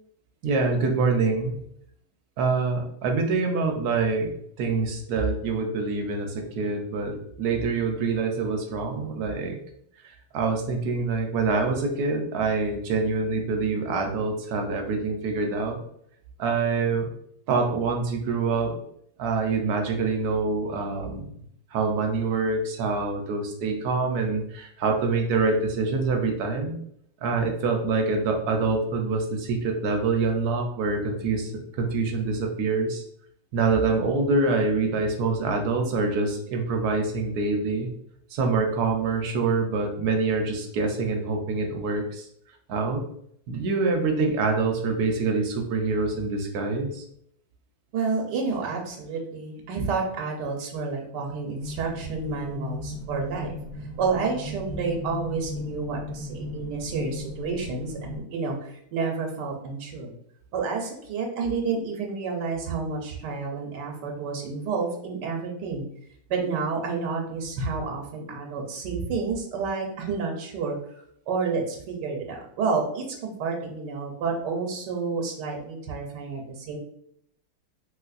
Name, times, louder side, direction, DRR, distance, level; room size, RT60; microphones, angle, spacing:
voice 1, 0.4-1.6 2.4-9.6 10.3-15.8 16.4-17.1 17.5-18.8 19.2-21.3 21.7-26.8 27.2-33.0 33.5-37.9 38.3-42.3 42.7-43.0 43.5-47.0, right 4 dB, 70° right, 3 dB, 1.0 m, -25 dB
voice 2, 47.9-53.5 54.0-60.1 60.5-65.8 66.3-70.8 71.3-76.8, right 4 dB, 90° right, 1 dB, 1.3 m, -30 dB
sound 1, 51.6-58.2, left 2 dB, 90° left, 1.4 m, -37 dB
3.1 x 3.1 x 2.4 m, 0.70 s
omnidirectional pair, 1.8 m